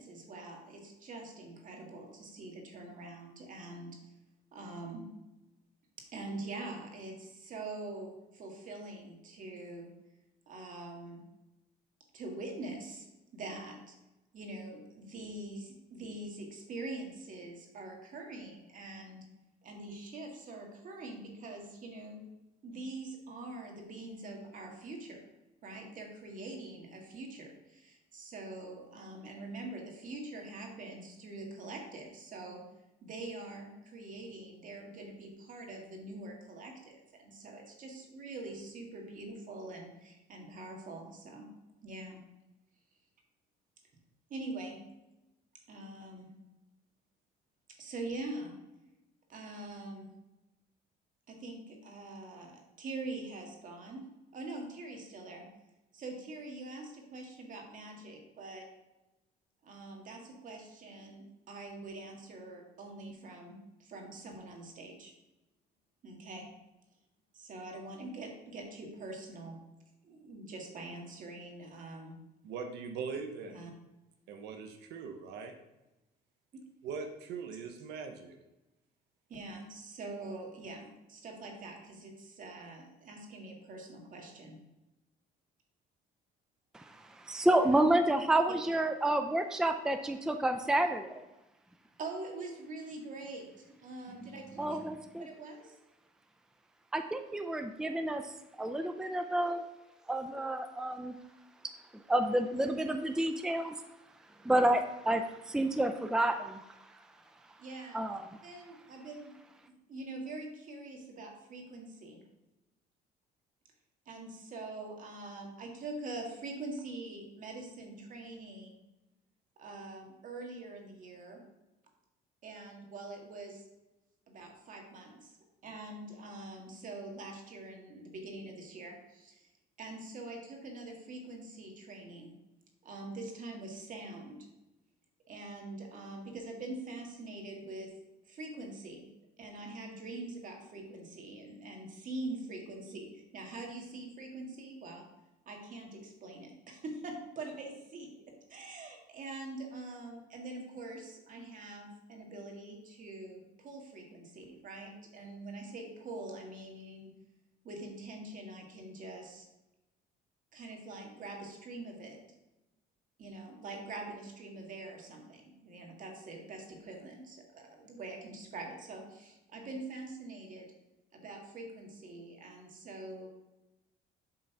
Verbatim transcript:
as well. It's just incredible to see the turnaround, and um, and yeah, it's so fulfilling to um, to witness that, you know, these these experiences are occurring, and and these shifts are occurring because, you know, these are the beings of our future, right? They're creating a future. So, um, and remember, the future happens through the collective. So they are creating, they're going to be part of the newer collective. And so it's just really super beautiful and, and powerful. So, yeah. Anyway, um, so yeah, um, I think uh, Terry has gone. Oh no, Terry's still there. So Terry, you asked a question about magic, but um, that's a question I would answer only from from someone on the stage. Okay, so I don't want to get get too personal just by answering. Um, what do you believe in, uh, and what is true, right? What truly is magic? Yeah. So yeah, stuff like that, because it's uh, asking me a personal question. So, Melinda, how was your uh, workshop that you took on Saturday? Oh, it was really great. Um, did I tell oh, you that's what good. It was? I think you were giving us a little bit of a of a um, of the little bit of the details, but I, I seem to have forgotten. Yeah, um, I've been, I've been, you know, very curious about frequency. And so um, I took a frequency medicine training um, earlier in the year, and well, it was about five months. And um, so last year and the beginning of this year. And so I took another frequency training, um, this time with sound. And um, because I've been fascinated with frequency. And I have dreams about frequency and, and seeing frequency. Now, how do you see frequency? Well, I can't explain it, but I see it. And um, and then, of course, I have an ability to pull frequency, right? And when I say pull, I mean with intention, I can just kind of like grab a stream of it, you know, like grabbing a stream of air or something. You know, that's the best equivalent, uh, the way I can describe it. So I've been fascinated about frequency, and so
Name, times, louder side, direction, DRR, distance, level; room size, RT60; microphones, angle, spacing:
voice 1, 0.0-4.0 4.5-5.0 6.1-9.9 10.5-11.2 12.1-13.1 13.3-13.9 14.3-19.2 19.6-22.2 22.6-25.2 25.6-32.6 33.0-41.5 41.8-42.2 44.3-44.8 45.7-46.3 47.8-48.5 49.3-50.1 51.3-54.1 54.3-55.5 55.9-58.7 59.6-65.1 66.0-66.5 67.3-69.6 70.0-72.2 73.5-73.7 76.5-76.6 79.3-84.6 92.0-94.8 95.2-95.8 107.6-108.0 108.4-109.3 109.9-112.2 114.1-118.8 119.6-121.4 122.4-123.7 124.3-125.3 125.6-129.5 129.8-132.3 132.8-134.5 135.3-137.9 138.2-139.0 139.4-145.1 145.5-157.1 157.6-159.5 160.5-162.2 163.2-170.7 171.1-173.3, right 2 dB, 50° right, 1 dB, 2.0 m, -44 dB
voice 2, 72.4-73.6 74.3-75.5 76.8-78.3, right 5 dB, 85° right, 5 dB, 0.9 m, -41 dB
voice 3, 86.7-91.2 94.6-95.3 96.9-98.3 98.6-99.6 100.1-101.1 101.9-103.8 104.4-106.6 107.9-108.4, right 1 dB, 5° right, 7 dB, 0.5 m, -30 dB
7.8 x 3.9 x 5.7 m, 0.99 s
cardioid pair, 110°, 17 cm